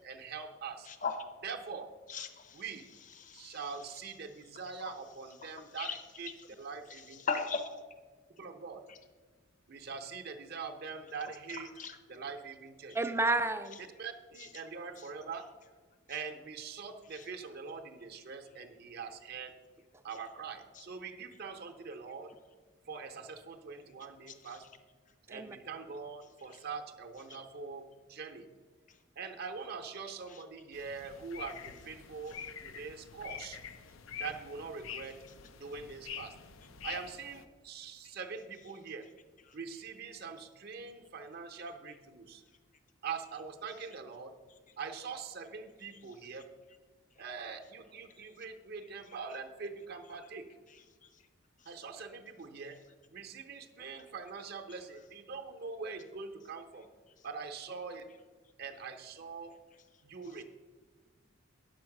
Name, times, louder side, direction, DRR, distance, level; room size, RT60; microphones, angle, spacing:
voice 1, 0.0-0.9 1.4-1.9 2.6-2.9 3.3-5.9 6.2-6.3 6.6-7.2 8.4-8.9 9.7-11.7 12.1-13.0 14.0-15.5 16.1-19.5 20.0-22.3 22.8-24.6 25.3-28.5 29.2-33.6 34.2-35.2 35.5-36.4 36.8-39.1 39.5-42.4 43.0-44.4 44.8-46.5 47.2-50.5 51.7-52.8 53.1-56.9 57.2-58.1 58.6-59.6 60.0-60.4, right 5 dB, 50° right, 4 dB, 0.8 m, -43 dB
voice 2, 0.8-1.2 2.1-4.1 4.4-5.0 5.4-6.6 6.9-7.8 8.9-9.0 11.2-12.0 12.9-13.0 13.7-13.8 14.4-14.7 15.0-15.1 16.1-16.2 17.1-17.3 20.1-20.2 20.7-20.9 24.3-24.7 25.1-25.2 26.4-26.6 27.3-27.4 28.9-29.0 30.3-30.4 30.7-30.9 32.3-32.4 35.0-35.2 38.0-38.1 39.4-39.6 41.5-41.6 42.4-42.6 44.5-44.6 45.9-46.4 47.1-47.2 48.2-48.3 48.8-49.2 50.7-51.3 51.6-52.1 53.9-54.0 54.7-54.8 57.1-57.3 59.7-60.4, left 5 dB, 40° left, 8 dB, 0.8 m, -43 dB
voice 3, 12.9-13.8 25.3-25.6 27.3-27.4, right 2 dB, 15° right, 9 dB, 0.4 m, -31 dB
sound 1, 30.7-37.4, left 8 dB, 85° left, 0.6 m, -46 dB
9.5 x 7.1 x 5.9 m, 1.4 s
head